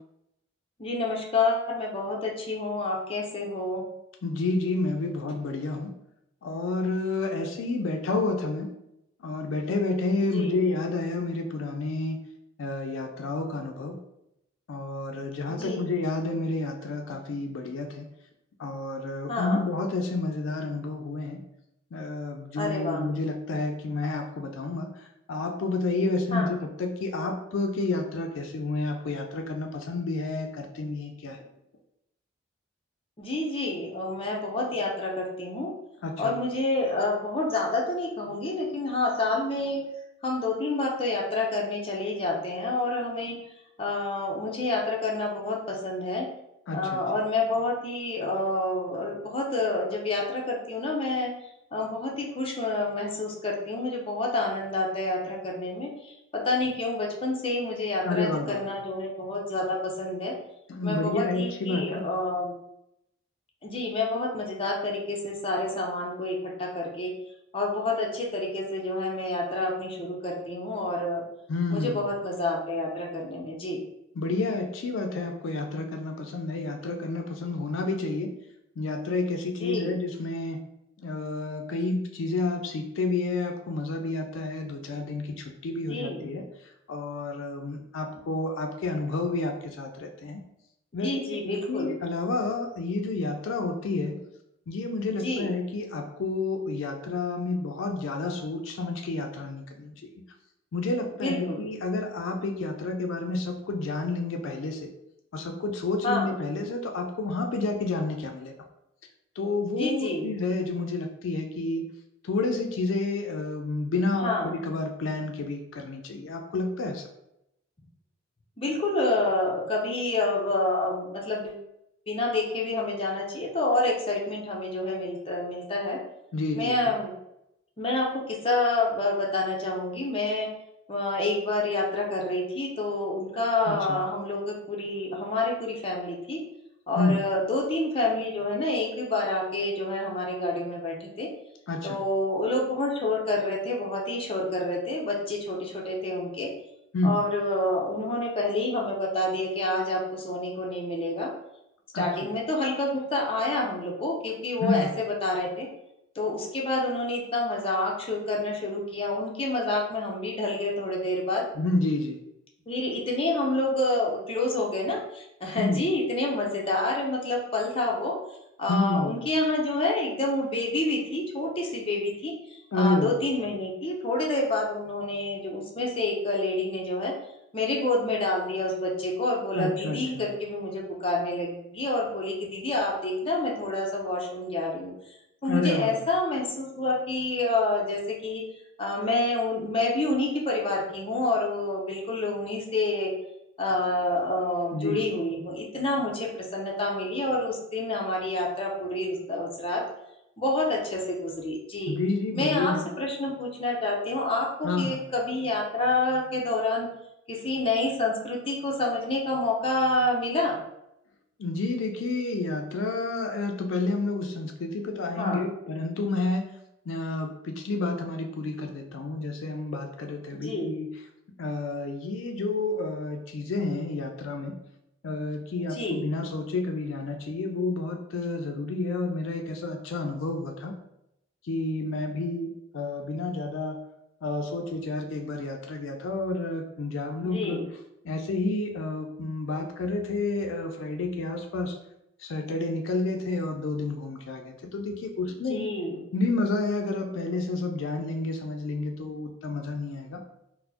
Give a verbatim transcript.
जी, नमस्कार, मैं बहुत अच्छी हूँ, आप कैसे हो? जी, जी, मैं भी बहुत बढ़िया हूँ और ऐसे ही बैठा हुआ था मैं और बैठे-बैठे जी, मुझे याद आया मेरे पुराने अ, यात्राओं का अनुभव और जहाँ तक जी, मुझे याद है मेरे यात्रा काफ़ी बढ़िया थे और हाँ, उनमें बहुत ऐसे मज़ेदार अनुभव हुए हैं अ, अरे जो वाह! मुझे लगता है कि मैं आपको बताऊँगा। आप बताइए वैसे मुझे हाँ, तब तक कि आपके यात्रा कैसे हुए हैं? आपको यात्रा करना पसंद भी है, करते भी हैं, क्या है? जी, जी अ, मैं बहुत यात्रा करती हूँ और अच्छा, मुझे अ, बहुत ज़्यादा तो नहीं कहूँगी लेकिन हाँ, साल में हम दो तीन बार तो यात्रा करने चले ही जाते हैं और हमें अ, मुझे यात्रा करना बहुत पसंद है। अ, अच्छा, अच्छा। और मैं बहुत ही अ अ, बहुत अ, जब यात्रा करती हूँ ना मैं अ, बहुत ही खुश अ, महसूस करती हूँ, मुझे बहुत आनंद आता है यात्रा करने में। पता नहीं क्यों बचपन से ही मुझे अरे यात्रा ज वाह, वाह! करना जो है बहुत ज़्यादा पसंद है। मैं बढ़िया बहुत है, अच्छी ही बात है। अ जी, मैं बहुत मज़ेदार तरीके से सारे सामान को इकट्ठा करके और बहुत अच्छे तरीके से जो है मैं यात्रा अपनी शुरू करती हूँ और मुझे हुँ, बहुत मज़ा आता है यात्रा करने में। जी। बढ़िया है, अच्छी बात है आपको यात्रा करना पसंद है, यात्रा करना पसंद होना भी चाहिए। यात्रा एक ऐसी चीज़ है जी, जिसमें अ, कई चीज़ें आप सीखते भी हैं, आपको मज़ा भी आता है, दो चार दिन की छुट्टी भी हो जी, जाती है और अम, आपको आपके अनुभव भी आपके साथ रहते हैं। जी, वैसे जी, इसके बिल्कुल। अलावा ये जो यात्रा होती है, ये मुझे लगता जी, है कि आपको यात्रा में बहुत ज़्यादा सोच-समझ के यात्रा नहीं करनी चाहिए। मुझे लगता है बिल्कुल। कि अगर आप एक यात्रा के बारे में सब कुछ जान लेंगे पहले से और सब कुछ सोच लेंगे हाँ। पहले से, तो आपको वहाँ पे जाके जानने क्या मिलेगा? तो जी, वो जी। चीज़ है जो मुझे लगती है कि थोड़ी-सी चीज़ें अ, बिना हाँ। कभी-कभार प्लान के भी करनी चाहिए। आपको लगता है ऐसा? बिल्कुल अ, कभी अ, ब मतलब बिना देखे भी हमें जाना चाहिए तो और एक्साइटमेंट हमें जो है मिलता मिलता है। जी, जी, जी। मैं मैं आपको किस्सा ब बताना चाहूँगी। मैं अ, एक बार यात्रा कर रही थी, तो उनका अच्छा। हम लोग की पूरी हमारी पूरी फैमिली थी हुँ, और दो तीन फैमिली जो है ना, एक ही बार आके जो है हमारी गाड़ी में बैठे थे। तो अच्छा। वो लोग बहुत शोर कर रहे थे, बहुत ही शोर कर रहे थे, बच्चे छोटे-छोटे थे उनके हुँ, और अ, उन्होंने पहले ही हमें बता दिया कि आज आपको सोने को नहीं मिलेगा। अच्छा। स्टार्टिंग में तो हल्का गुस्सा आया हम लोग को क्योंकि वो हुँ, ऐसे बता रहे थे। तो उसके बाद उन्होंने इतना मज़ाक शुरू करना शुरू किया, उनके मज़ाक में हम भी ढल गए थोड़ी देर बाद। हुँ, जी, जी। फिर इतने हम लोग क्लोज हो गए ना हुँ, जी इतने मजेदार मतलब पल था वो आ, हुँ। उनके यहाँ जो है एकदम बेबी भी थी छोटी सी बेबी थी अरे आ, दो वाह! तीन महीने की थोड़ी देर बाद उन्होंने जो उसमें से एक लेडी ने जो है मेरी गोद में डाल दिया उस बच्चे को और बोला अच्छा, दीदी अच्छा। करके भी मुझे पुकारने लगी और बोली कि दीदी आप देखना मैं थोड़ा सा वॉशरूम जा रही हूँ तो मुझे अरे वाह! ऐसा महसूस हुआ कि अ, जैसे कि अ, मैं उन मैं भी उन्हीं की परिवार की हूँ और वो बिल्कुल उन्हीं से अ अ, जी। जुड़ी हुई हूँ। इतना मुझे प्रसन्नता मिली और उस दिन हमारी यात्रा पूरी उस उस रात बहुत अच्छे से गुज़री। जी, जी, जी, मैं बढ़िया आपसे है। प्रश्न पूछना चाहती हूँ, आपको हाँ, कि हाँ। कभी यात्रा के दौरान किसी नई संस्कृति को समझने का मौका मिला? जी, देखिए यात्रा अ, तो पहले हम लोग उस संस्कृति पे तो आएँगे, हाँ, परंतु मैं अ, पिछली बात हमारी पूरी कर देता हूँ। जैसे हम बात कर रहे थे अभी जी, कि अ, ये जो अ, चीज़ें हैं यात्रा में अ, कि आपको जी, बिना सोचे कभी जाना चाहिए, वो बहुत ज़रूरी है और मेरा एक ऐसा अच्छा अनुभव हुआ था कि मैं भी अ, बिना ज़्यादा अ, सोच-विचार के एक बार यात्रा गया था और जहाँ हम लोग जी, ऐसे ही अ, उम, बात कर रहे थे अ, फ्राइडे के आस-पास, सैटरडे निकल गए थे और दो दिन घूम के आ गए थे। तो देखिए उसमें जी, भी मज़ा आया अगर आप पहले से सब जान लेंगे, समझ लेंगे तो उतना मज़ा नहीं आएगा।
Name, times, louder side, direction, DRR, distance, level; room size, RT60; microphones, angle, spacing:
voice 1, 0.8-3.8 10.2-10.6 15.5-15.9 19.3-19.6 22.6-23.0 26.3-26.5 33.2-35.7 36.2-39.8 40.2-43.4 43.8-46.3 46.7-51.4 51.7-60.4 60.8-62.5 63.6-67.1 67.5-71.2 71.7-73.8 79.6-80.0 85.8-86.3 91.0-91.9 95.2-95.5 101.2-101.6 106.0-106.3 109.7-110.3 114.2-114.5 118.6-121.6 122.1-126.0 126.5-127.1 127.8-130.5 130.9-136.4 136.9-141.3 141.8-146.5 147.0-151.3 151.9-155.7 156.2-161.5 162.7-168.2 168.6-177.2 177.5-184.9 185.4-188.4 188.8-193.2 193.6-199.9 200.4-202.0 202.3-206.9 207.3-210.6 215.1-215.4 220.3-220.7 225.7-226.0 237.2-237.7 245.3-246.0, left 2 dB, 30° left, -1 dB, 0.6 m, -28 dB
voice 2, 4.2-5.9 6.4-8.7 9.2-12.2 12.6-14.0 14.7-18.1 18.6-21.4 21.9-31.4 36.0-36.3 46.7-47.0 58.0-58.6 60.7-62.1 71.5-72.0 74.2-78.3 78.8-80.6 81.0-86.4 86.9-90.4 90.9-94.2 94.7-100.1 100.7-104.9 105.3-108.6 109.4-111.8 112.2-117.0 126.3-127.0 133.7-134.0 137.0-137.2 141.7-142.0 146.9-147.1 151.9-152.1 154.6-154.9 161.5-162.2 165.6-165.8 168.7-169.2 172.7-173.1 179.5-180.3 185.4-185.9 194.7-195.0 201.9-202.9 204.6-205.0 211.4-216.5 216.9-220.9 221.4-224.6 225.0-230.8 231.4-233.8 234.2-237.6 238.0-241.7 242.2-245.7 246.1-250.2, left 3 dB, 80° left, 4 dB, 0.4 m, -30 dB
4.1 x 2.1 x 2.8 m, 0.83 s
head